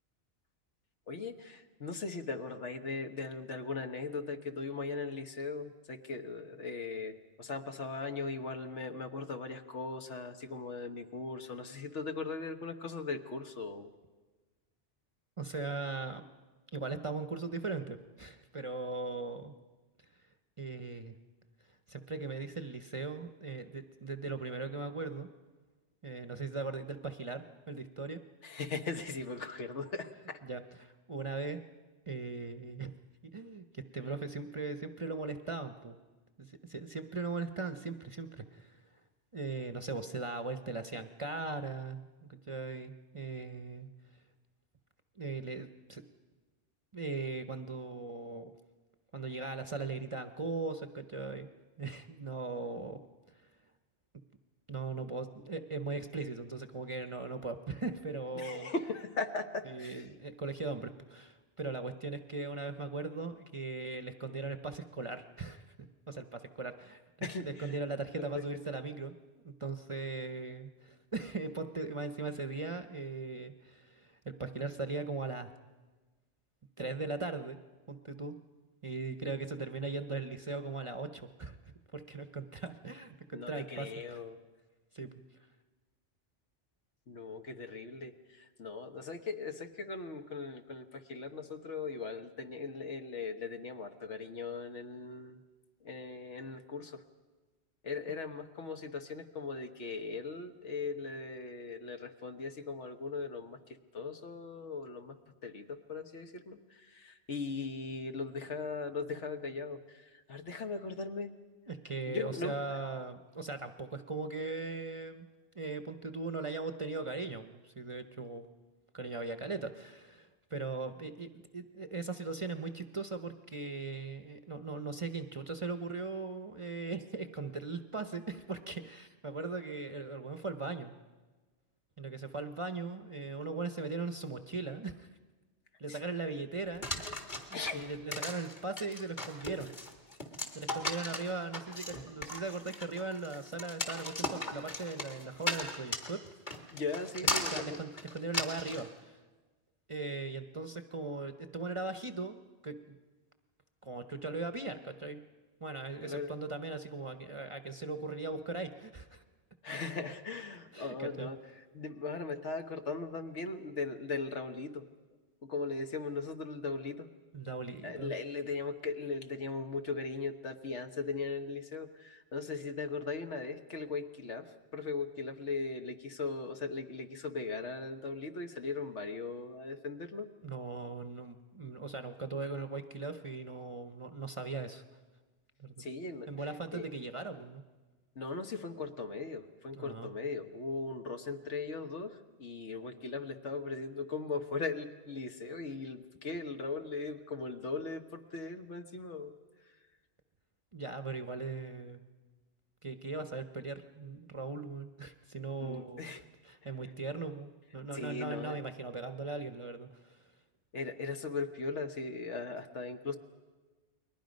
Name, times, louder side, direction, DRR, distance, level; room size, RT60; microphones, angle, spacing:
voice 1, 1.1-13.9 28.4-30.4 58.3-60.1 67.2-67.7 68.1-68.4 83.3-84.4 87.1-95.4 95.8-97.0 97.8-111.3 112.1-112.8 135.9-136.0 137.5-137.9 140.8-141.1 146.7-147.8 156.0-156.3 159.6-161.4 161.7-164.9 165.4-167.1 167.8-180.3 185.8-186.3 186.7-186.9 188.1-199.4 205.6-206.2 207.9-208.6 210.7-213.2, left 4 dB, 75° left, 7 dB, 1.4 m, -39 dB
voice 2, 15.4-16.2 16.7-19.5 20.6-21.2 21.6-25.3 26.0-28.2 30.4-31.6 32.1-32.9 33.3-36.0 36.4-39.0 39.3-43.9 45.2-46.0 46.9-48.5 49.1-51.5 51.8-53.0 53.3-53.5 54.7-58.7 59.6-69.1 69.4-75.5 76.8-77.6 77.9-78.4 78.8-84.2 84.9-85.2 111.7-115.3 115.5-118.4 118.9-130.9 132.0-135.1 135.8-137.1 137.5-139.8 140.5-146.2 147.5-149.2 149.9-152.4 152.6-153.0 153.8-155.2 155.6-159.2 160.7-161.3 167.3-168.1 180.4-184.8 185.6-185.9 186.3-187.6 189.7-190.1 200.7-202.1 202.8-206.0 206.4-210.3, right 3 dB, 30° right, 8 dB, 0.7 m, -39 dB
sound 1, 136.8-148.9, left 2 dB, 40° left, 2.1 m, -37 dB
30.0 x 21.5 x 5.2 m, 1.3 s
omnidirectional pair, 1.2 m